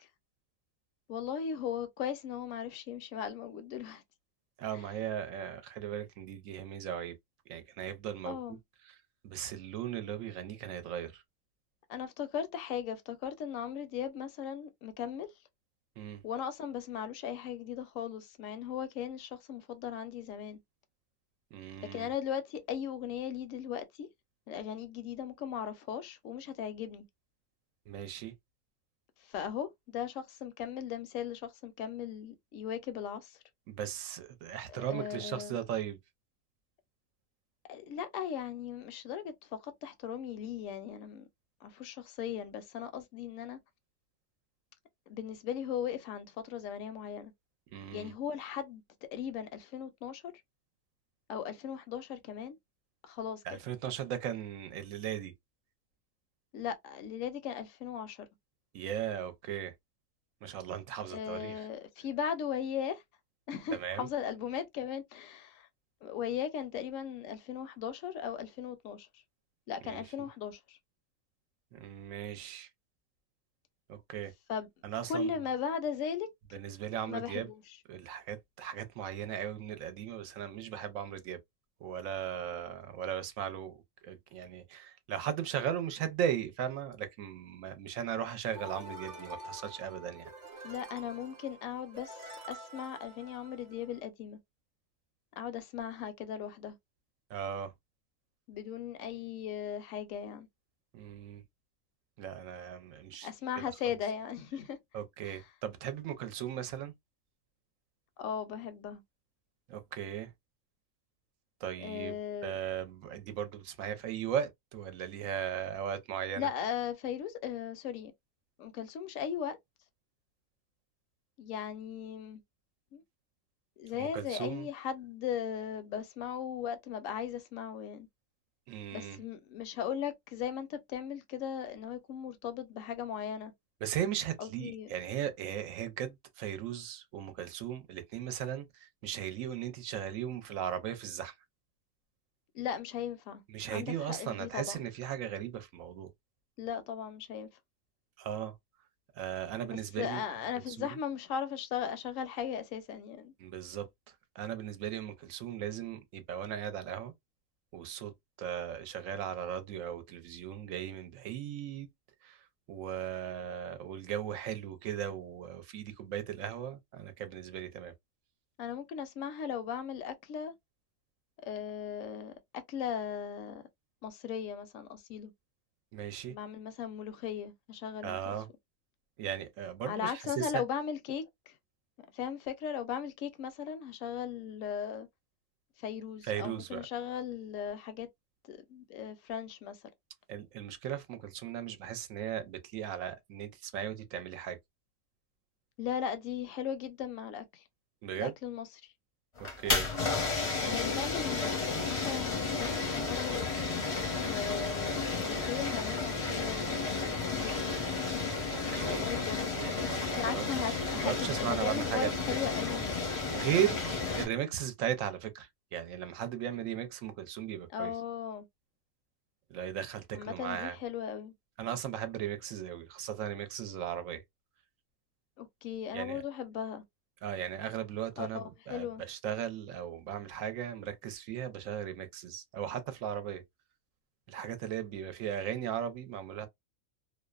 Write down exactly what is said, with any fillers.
والله هو كويس ان هو معرفش يمشي مع الموجود دلوقتي. اه، ما هي آه، خلي بالك ان دي دي هي ميزة وعيب، يعني كان هيفضل اه، موجود بس اللون اللي هو بيغنيه كان هيتغير. انا افتكرت حاجة، افتكرت ان عمرو دياب مثلا مكمل، امم. وانا اصلا بسمعلوش اي حاجة جديدة خالص، مع ان هو كان الشخص المفضل عندي زمان. لكن امم. انا دلوقتي اي اغنية ليه دلوقتي، الاغاني الجديدة ممكن معرفهاش ومش هتعجبني. ماشي. فاهو ده شخص مكمل، ده مثال لشخص مكمل يواكب العصر. بس احترامك للشخص ده أه، طيب. لا يعني مش درجة فقدت احترامي ليه، يعني انا معرفوش شخصيا، بس انا قصدي ان انا بالنسبة لي هو وقف عند فترة زمنية معينة. يعني امم. هو لحد تقريبا ألفين واتناشر او ألفين وحداشر كمان، خلاص كده. ألفين واتناشر ده كان الليلة دي. لا، الليلة دي كان ألفين وعشرة. يا اوكي، ما شاء الله انت حافظ التواريخ. أه، في بعده وياه. تمام. حافظة الألبومات كمان. وياه كان تقريبا ألفين وحداشر أو ألفين واتناشر. لا، كان ماشي. ألفين وحداشر. ماشي. اوكي. انا فكل اصلا ما بعد ذلك بالنسبة لي عمرو ما دياب بحبوش. الحاجات حاجات معينة قوي من القديمة، بس انا مش بحب عمرو دياب ولا ولا بسمع له ك- يعني لو حد مشغله مش هتضايق، فاهمة؟ لكن ما- مش انا اروح اشغل عمرو دياب، دي ما بتحصلش ابدا يعني. لا، أنا ممكن أقعد بس أسمع أغاني عمرو دياب القديمة، أقعد أسمعها كده لوحدها اه. بدون أي حاجة يعني. مم. لا انا م- مش كده أسمعها سادة خالص. يعني. اوكي، طب بتحبي ام كلثوم مثلا؟ اه، بحبها. اوكي. طيب أه، آه، دي برضو بتسمعيها في اي وقت ولا ليها اوقات لا. معينة؟ أه، فيروز، أه سوري، أم كلثوم مش أي وقت يعني. ام زي زي كلثوم. اي حد بسمعه وقت ما ابقى عايزه اسمعه يعني. بس مم. م- مش هقولك زي ما انت بتعمل كده ان هو يكون مرتبط بحاجه معينه. بس هي مش هتليق، قصدي، يعني هي هي هي بجد فيروز وام كلثوم الاتنين مثلا مش هيليقوا ان انت تشغليهم في العربيه في الزحمه. لا مش هينفع. مش عندك هيليقوا حق في اصلا، دي هتحس طبعا. ان في حاجه غريبه في الموضوع. لا طبعا مش هينفع. اه. آه، انا بس بالنسبه لي ام انا في كلثوم. الزحمه مش هعرف اشتغل اشغل حاجه اساسا يعني. بالظبط، انا بالنسبه لي ام كلثوم لازم يبقى وانا قاعد على القهوه والصوت آه شغال على راديو او تلفزيون جاي من بعيد و... والجو حلو كده وفي ايدي كوبايه القهوه، انا كان بالنسبه لي تمام. انا ممكن اسمعها لو بعمل اكله، آه، اكله مصريه مثلا اصيله. ماشي. بعمل مثلا ملوخيه هشغل ام اه، كلثوم. يعني آه، برضو على مش عكس مثلا لو حاسسها. بعمل كيك، فاهم فكرة، لو بعمل كيك مثلا هشغل آه، فيروز، او فيروز ممكن بقى. اشغل آه، حاجات آه، فرنش مثلا. ال- المشكله في ام كلثوم ان انا مش بحس ان هي بتليق على ان انت تسمعيها وانت بتعملي حاجه. لا لا، دي حلوة جدا مع الاكل، بجد. الاكل المصري. اوكي. يعني بتعمل مثلا حاجات برضه آه، ملوخية هنعملها مشكلة جدا جدا. بالعكس، هت- ما كنتش اسمع هت- انا بعمل هتعمل حاجه فايب قبل كده، حلوة قوي. غير الريمكسز بتاعتها على فكره، يعني لما حد بيعمل ريمكس ام كلثوم بيبقى كويس. اه، لا يدخل تكنو عامة دي معاها. حلوة قوي. انا اصلا بحب الريمكسز قوي، خاصه الريمكسز العربيه. اوكي، انا يعني برضو احبها. اه، يعني اغلب الوقت وانا اه، ب- حلوة. بشتغل او بعمل حاجه مركز فيها بشغل ريمكسز او حتى في العربيه الحاجات اللي هي بيبقى فيها اغاني عربي معموله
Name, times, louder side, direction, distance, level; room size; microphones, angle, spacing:
voice 1, 1.1-4.0 4.7-4.8 8.2-8.6 11.9-15.3 16.2-20.6 21.9-24.1 24.5-27.1 29.2-33.4 34.7-35.6 37.7-41.2 41.6-43.6 45.1-47.3 47.9-50.3 51.3-52.6 53.0-53.6 56.5-58.3 61.1-63.0 63.5-65.7 66.0-69.1 69.7-70.8 74.5-74.7 75.1-76.3 77.1-77.8 90.6-94.4 95.4-96.8 98.5-100.5 103.2-104.8 105.2-105.5 108.2-109.0 111.8-112.6 116.4-118.1 118.6-119.6 121.4-122.4 122.9-123.0 123.8-128.1 128.9-133.5 134.4-134.9 142.5-143.4 143.7-144.9 146.6-147.5 149.6-153.3 168.6-170.5 171.4-173.6 174.0-175.3 176.3-178.3 179.8-181.5 182.1-185.1 185.8-188.1 188.5-189.8 195.8-197.6 198.1-198.9 200.6-203.5 204.3-207.6 208.8-209.5 210.1-213.1 217.7-218.5 220.1-221.3 225.4-226.8 228.2-229.0, left 8 dB, 75° left, 0.9 m, -38 dB
voice 2, 4.6-7.1 7.5-8.4 9.2-11.2 16.0-16.2 21.5-22.1 27.9-28.3 33.7-36.0 47.7-48.1 53.4-55.3 58.7-59.7 60.4-61.7 63.7-64.1 69.8-70.0 71.7-72.7 73.9-74.3 74.8-75.3 76.5-77.5 77.9-81.4 81.8-83.8 84.0-90.3 97.3-97.7 100.9-101.4 102.2-103.3 104.9-106.9 109.7-110.3 111.6-112.2 112.4-116.5 124.0-124.7 128.7-129.2 133.8-141.3 143.5-146.1 148.2-148.5 149.2-150.2 150.7-151.0 153.4-153.9 154.4-157.1 157.7-158.1 158.4-161.9 162.2-167.9 175.9-176.4 178.0-178.5 179.2-180.6 186.2-186.9 190.3-194.6 198.0-198.3 199.4-199.9 208.7-209.1 209.5-212.2 213.3-217.9 219.5-220.8 221.6-224.2 225.9-226.2 227.2-233.4 234.3-236.5, right 10 dB, 75° right, 0.9 m, -37 dB
sound 1, 88.5-94.0, right 1 dB, 45° right, 0.6 m, -47 dB
sound 2, 199.4-214.3, left 4 dB, 35° left, 0.5 m, -32 dB
2.6 x 2.1 x 2.3 m
omnidirectional pair, 1.4 m